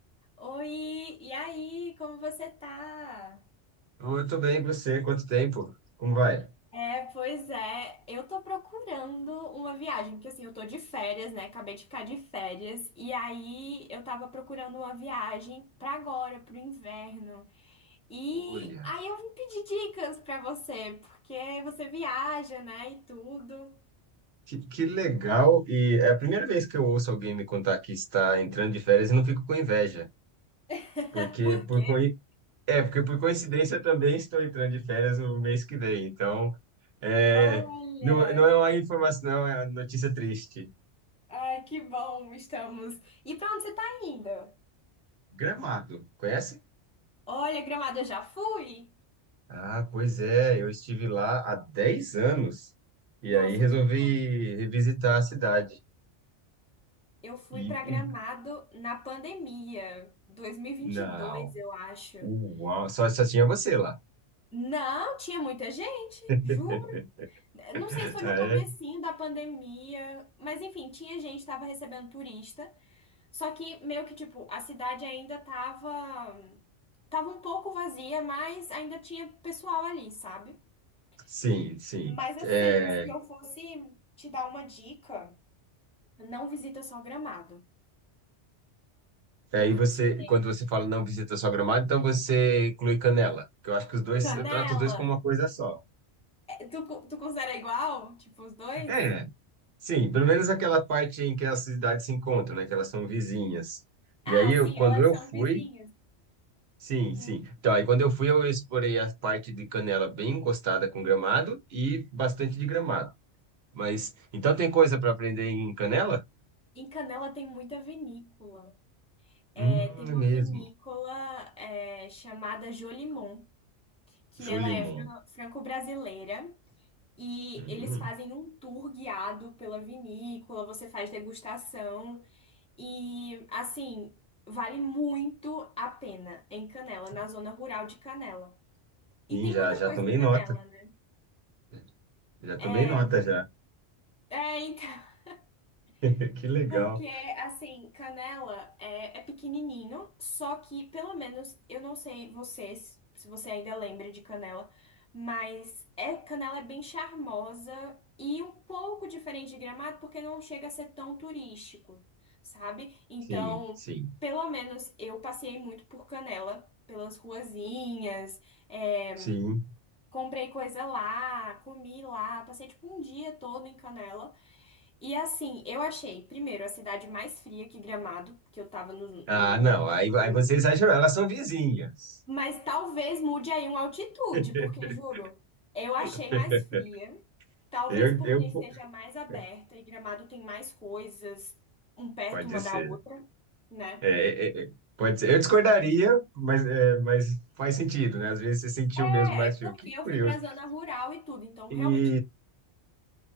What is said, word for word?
Oi, e aí, como você tá? Muito bem, e você? Quanto tempo? Como vai? É, pois é, eu tô procurando uma viagem, porque assim, eu tô de férias, né? Acabei de ficar de férias, e aí eu tava procurando uma viagem pra agora, pro inverno. E Olha, aí eu vim pedir dicas pra você, porque você viaja, né, e tudo. que, que legal. E é a primeira vez que eu ouço alguém me contar que está entrando de férias e não fico com inveja. Porque Por por, quê? coi- é, porque por coincidência também estou entrando de férias no mês que vem. Então, é, não, não Olha, é uma informação, não é uma notícia triste. ai, que bom, estamos. E pra onde você tá indo? Gramado, conhece? Olha, Gramado, eu já fui. Ah, pois é, eu estive lá há dez anos. E aí Nossa, resolvi revisitar a cidade. eu fui E, pra e Gramado na pandemia, dois mil e vinte e dois, não. eu acho. Uau, só, só tinha você lá. Não, tinha muita gente, juro. Não sei se foi no É, comecinho da pandemia, mas enfim, tinha gente, tava recebendo turista. Só que meio que tipo, a cidade ainda tava tava um pouco vazia, mas ainda tinha pessoal ali, sabe? sim, sim. Mas assim, se É, eu fosse te dar uma dica, não visita só Gramado. aí você, quando você fala não visita só Gramado, então você inclui Canela, que eu acho que os dois, eu trato os dois como Canela, uma coisa só. tu, tu considera igual? Tipo, os dois? É, sim, pelo menos aquela parte em que as cidades se encontram, né, que elas são vizinhas. E aí, Ah, eu, sim, quando elas eu são fui, vizinhas. sim, sim. Então, aí quando eu fui, eu explorei a parte de Canela bem encostada com Gramado e bastante de Gramado. Mas, então tem coisa para aprender em Canela? Em Canela tem muita vinícola. É, Hum, tem é uma mesmo. vinícola é, chamada Jolimon, que ela é Jolimon. fran- franco-brasileira. E eles Hum, fazem um tour guiado pela vinícola, você faz degustação. E, assim, vale muito a pena em Canela, na zona rural de Canela. E sim, tem já, muita já coisa em tomei nota. Canela, né? Já tomei É, nota já. é, então. Que legal. Porque, assim, Canela é, é pequenininho, só que, pelo menos, eu não sei vocês, se você ainda lembra de Canela, mas é, Canela é bem charmosa e um pouco diferente de Gramado, porque não chega a ser tão turístico, sabe? Sim, Então, sim. pelo menos, eu passei muito por Canela, pelas ruazinhas, é, Sim. comprei coisa lá, comi lá, passei, tipo, um dia todo em Canela. E assim, eu achei, primeiro, a cidade mais fria que Gramado, que eu tava no, Ah, no- não. Aí, aí você exagerou. Elas são vizinhas. Mas talvez mude aí uma altitude, porque juro, eu achei mais fria. Talvez Eu, porque eu, esteja mais aberta e Gramado tem mais coisas, um perto pode uma da ser. outra, né? É, é, é, pode ser. Eu discordaria, mas, é, mas faz sentido, né? Às vezes você sentiu mesmo É, mais frio. Que porque eu fui pra curioso. zona rural e tudo, então realmente.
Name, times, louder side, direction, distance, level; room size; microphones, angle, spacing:
voice 1, 0.4-3.4 6.7-23.8 30.7-32.0 37.3-38.4 41.3-44.5 47.3-48.9 53.2-54.1 57.2-62.3 64.5-66.9 67.3-73.1 73.3-76.6 77.1-80.6 82.1-85.3 86.2-87.6 89.6-89.8 90.2-90.3 94.2-95.2 96.5-99.0 104.2-105.9 107.0-107.4 116.7-118.7 119.6-123.4 124.3-126.6 127.2-132.5 132.8-134.1 134.5-138.5 139.3-140.9 142.6-143.1 144.3-145.4 146.7-162.0 162.5-163.8 164.2-169.4 170.1-179.7 180.2-180.5 182.3-185.4 185.7-187.2 187.7-191.5 192.0-193.3 193.7-194.0 199.0-202.2, left 3 dB, 5° left, 0.8 m, -37 dB
voice 2, 4.0-5.7 6.0-6.5 18.5-18.7 24.5-30.1 31.1-32.1 32.7-36.5 37.0-37.6 38.0-40.7 45.3-46.6 49.5-52.7 53.2-55.8 57.5-58.0 60.8-61.5 62.2-64.0 66.3-67.0 67.9-68.6 81.3-82.2 82.4-83.1 89.5-95.8 98.9-99.3 99.8-103.8 104.3-105.7 106.8-113.1 113.7-116.2 119.6-120.6 124.4-125.1 127.7-128.1 139.3-140.4 141.7-141.8 142.4-143.4 146.0-147.0 163.3-163.6 163.9-164.1 169.3-169.6 179.3-182.2 184.3-184.9 186.0-186.8 187.9-188.6 189.3-189.4 192.3-192.9 194.0-194.7 195.0-199.7 200.0-200.3 201.7-202.2, right 4 dB, 65° right, 1.0 m, -26 dB
3.2 x 2.1 x 2.5 m
omnidirectional pair, 1.2 m